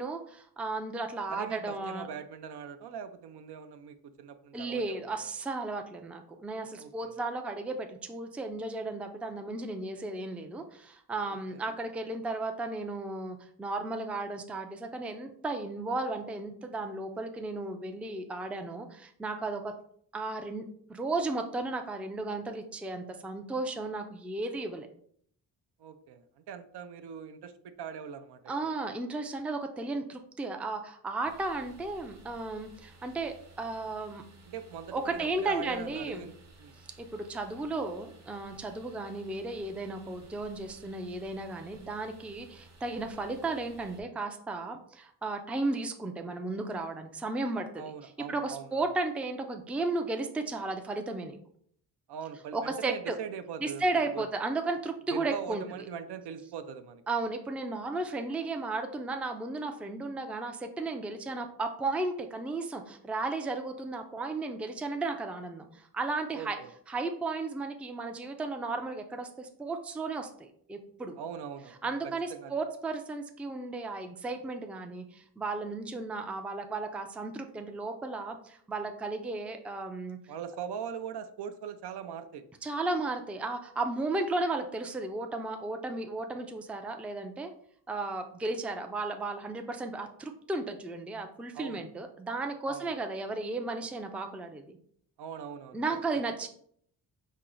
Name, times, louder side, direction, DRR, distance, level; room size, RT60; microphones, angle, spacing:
voice 1, 0.0-2.1 4.5-19.7 20.1-24.9 28.5-34.2 34.9-36.3 37.0-47.8 48.3-51.4 52.5-53.2 53.6-55.6 57.1-66.6 66.9-71.2 71.8-80.2 82.6-87.5 87.9-94.8 95.7-96.5, right 3 dB, 5° right, 5 dB, 0.3 m, -34 dB
voice 2, 1.3-5.3 6.8-7.1 11.2-11.7 25.8-28.6 34.5-36.3 36.6-36.8 47.8-48.8 52.1-53.8 54.1-54.2 55.1-57.0 66.3-66.7 71.2-72.0 72.3-72.5 80.3-82.4 91.5-91.8 92.7-92.8 95.2-95.8, right 7 dB, 70° right, 10 dB, 0.5 m, -41 dB
sound 1, 31.2-44.0, right 2 dB, 40° right, 0.8 m, -56 dB
4.4 x 2.0 x 3.7 m, 0.63 s
cardioid pair, 80°, 42 cm